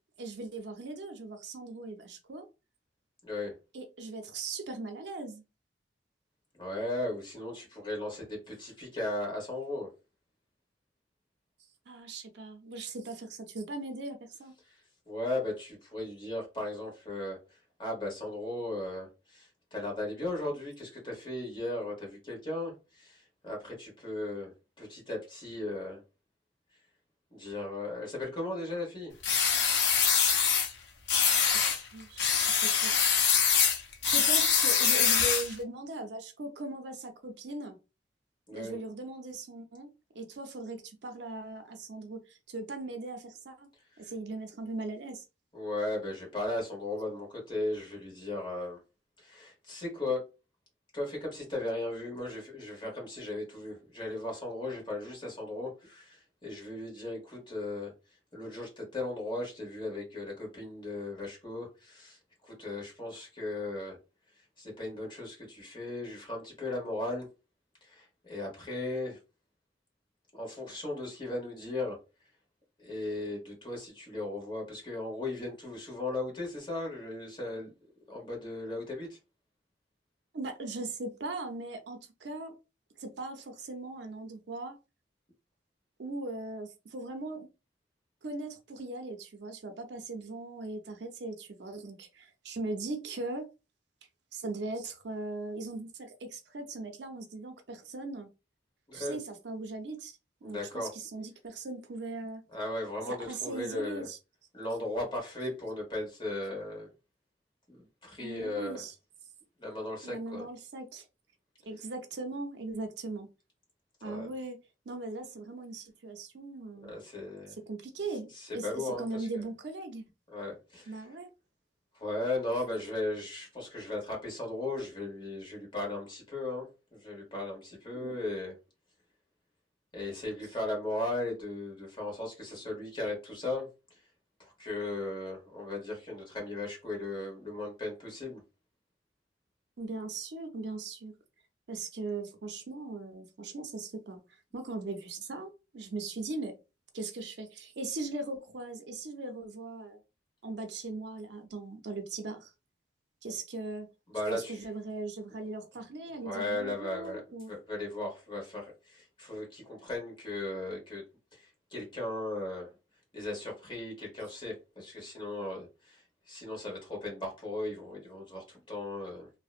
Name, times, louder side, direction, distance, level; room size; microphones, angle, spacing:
voice 1, 0.2-2.5 3.7-5.4 11.9-14.5 31.7-33.1 34.0-37.8 38.5-39.9 40.1-43.7 44.0-45.2 80.3-82.5 83.0-84.8 86.0-87.5 88.2-93.5 94.3-98.3 98.9-102.4 103.1-104.2 108.2-108.9 110.0-111.1 111.7-113.3 114.0-114.6 114.9-117.0 117.5-120.0 120.9-121.3 127.9-128.1 139.8-141.1 141.7-144.2 144.5-146.5 146.9-150.0 150.4-152.5 153.2-153.9 154.3-157.5, right 2 dB, 70° right, 0.5 m, -39 dB
voice 2, 3.2-3.5 6.5-9.9 15.1-17.4 17.8-26.0 27.3-29.1 38.5-38.8 45.5-48.8 49.2-50.2 50.9-57.9 58.3-62.2 62.5-64.0 64.6-67.3 67.8-69.2 70.3-72.0 72.8-77.7 78.1-79.2 98.9-99.2 100.4-100.9 102.5-104.1 104.5-106.9 107.7-108.8 109.6-110.5 114.0-114.3 116.8-117.5 118.3-119.5 120.3-121.0 121.9-128.6 129.9-133.7 134.4-138.4 154.1-154.6 156.2-157.2 157.5-161.0 161.3-162.7 163.1-166.0 166.3-169.3, left 2 dB, 25° left, 1.1 m, -37 dB
sound 1, 29.2-30.7 31.1-31.8 32.2-35.5, left 6 dB, 70° left, 0.6 m, -24 dB
2.7 x 2.1 x 2.4 m
head